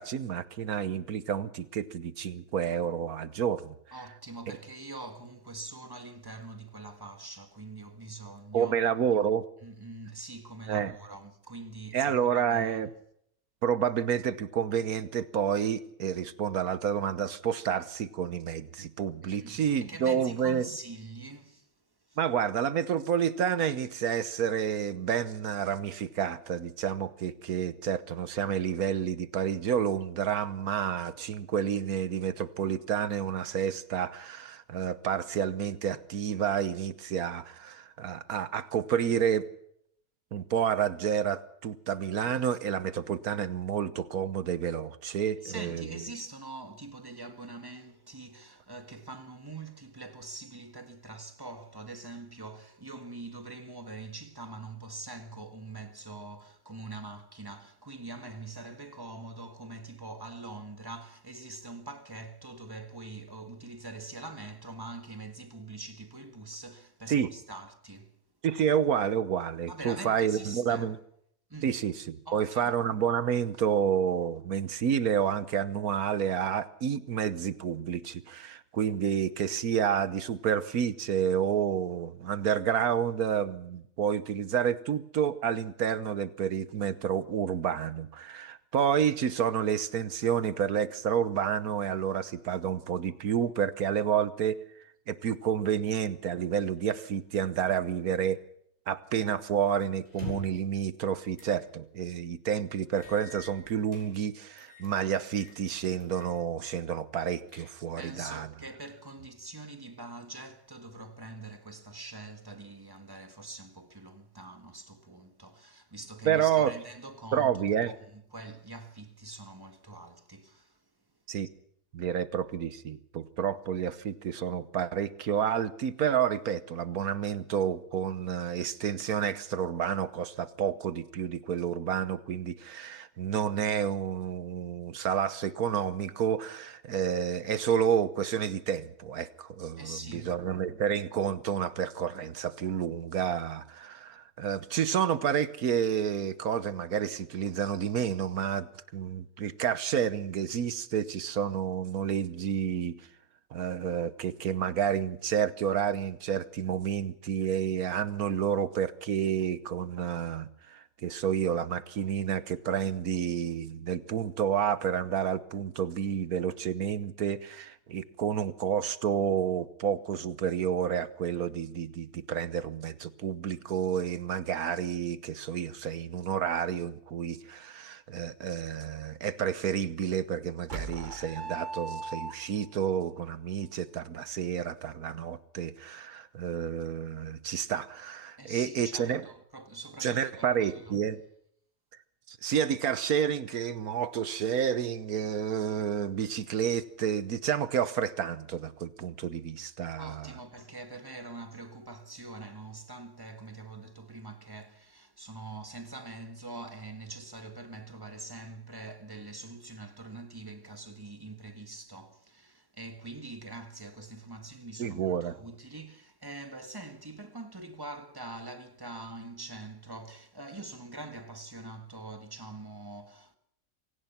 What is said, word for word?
in macchina implica un ticket di cinque euro al giorno. Ottimo, perché E io comunque sono all'interno di quella fascia, quindi ho bisogno. come lavoro? Mm, mm, sì, come Eh, lavoro, quindi E sarebbe allora è meglio. probabilmente più conveniente poi, e rispondo all'altra domanda, spostarsi con i mezzi Mm, e pubblici che mezzi dove... consigli? Ma guarda, la metropolitana inizia a essere ben ramificata, diciamo che, che certo non siamo ai livelli di Parigi o Londra, ma cinque linee di metropolitane, una sesta eh, parzialmente attiva, inizia a, a- a coprire un po' a raggiera tutta Milano e la metropolitana è molto comoda e veloce. Senti, eh, esistono tipo degli abbonamenti eh, che fanno multiple possibilità di trasporto? Ad esempio, io mi dovrei muovere in città ma non posseggo un mezzo come una macchina, quindi a me mi sarebbe comodo come tipo a Londra esiste un pacchetto dove puoi eh, utilizzare sia la metro ma anche i mezzi pubblici tipo il bus per sì, spostarti. sì, sì, è uguale, è uguale. Va Tu veramente fai esiste? l'abbonamento. Sì, Mm, sì, sì, puoi fare un ottimo. abbonamento mensile o anche annuale ai mezzi pubblici, quindi che sia di superficie o underground, eh, puoi utilizzare tutto all'interno del perimetro urbano. Poi ci sono le estensioni per l'extraurbano e allora si paga un po' di più perché alle volte è più conveniente a livello di affitti andare a vivere appena fuori nei comuni limitrofi. Certo, eh, i tempi di percorrenza sono più lunghi, ma gli affitti scendono, scendono parecchio fuori Penso da... che per condizioni di budget dovrò prendere questa scelta di andare forse un po' più lontano a sto punto, visto che mi sto Però rendendo conto trovi, che eh? comunque gli affitti sono molto alti. Sì, direi proprio di sì. Purtroppo gli affitti sono parecchio alti, però ripeto, l'abbonamento con eh, estensione extraurbano costa poco di più di quello urbano, quindi non è un salasso economico, eh, è solo questione di tempo. Eh Ecco, eh, sì, bisogna mettere in conto una percorrenza più lunga. Eh, ci sono parecchie cose, magari si utilizzano di meno, ma mh, il car sharing esiste, ci sono noleggi eh, che, che magari in certi orari, in certi momenti eh, hanno il loro perché con, eh, che so io, la macchinina che prendi nel punto A per andare al punto B velocemente e con un costo poco superiore a quello di, di- di- di prendere un mezzo pubblico e magari, che so io, sei in un orario in cui eh, eh, è preferibile perché magari sei andato, sei uscito con amici, è tarda sera, tarda notte, eh, ci sta. eh E, sì, e ce n'è certo, proprio- ce n'è soprattutto parecchi, quello. eh sia di car sharing che moto sharing, eh, biciclette, diciamo che offre tanto da quel punto di vista. Ottimo, perché per me era una preoccupazione, nonostante, come ti avevo detto prima, che sono senza mezzo, è necessario per me trovare sempre delle soluzioni alternative in caso di imprevisto. E quindi grazie, queste informazioni mi sono molto Figurati. utili. Eh, beh, senti, per quanto riguarda la vita in centro, eh, io sono un grande appassionato, diciamo,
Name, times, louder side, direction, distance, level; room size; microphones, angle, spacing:
voice 1, 0.0-3.8 4.5-4.6 8.5-9.4 10.7-10.9 11.9-12.9 13.6-20.7 22.2-39.5 40.3-46.0 67.1-67.3 68.4-71.0 71.6-94.6 95.1-98.4 98.9-108.5 116.2-116.7 117.3-117.9 121.3-121.5 121.9-152.9 153.5-189.2 190.0-191.2 192.3-200.4 214.8-215.4, right 8 dB, 75° right, 1.5 m, -30 dB
voice 2, 3.9-8.8 9.6-12.9 19.2-21.7 22.1-22.2 45.4-68.2 69.7-70.9 71.5-71.8 72.2-72.7 108.0-120.8 139.8-140.3 188.4-191.0 200.0-223.4, right 3 dB, 15° right, 1.7 m, -44 dB
sound 1, 100.1-100.7 101.4-101.6 102.0-102.1 102.9-104.1 104.6-104.9 105.3-105.6 106.0-106.3 106.6-106.7 107.2-108.0, left 3 dB, 25° left, 8.3 m, -44 dB
sound 2, 180.7-182.8, right 4 dB, 35° right, 1.3 m, -38 dB
26.0 x 18.0 x 5.8 m
omnidirectional pair, 1.6 m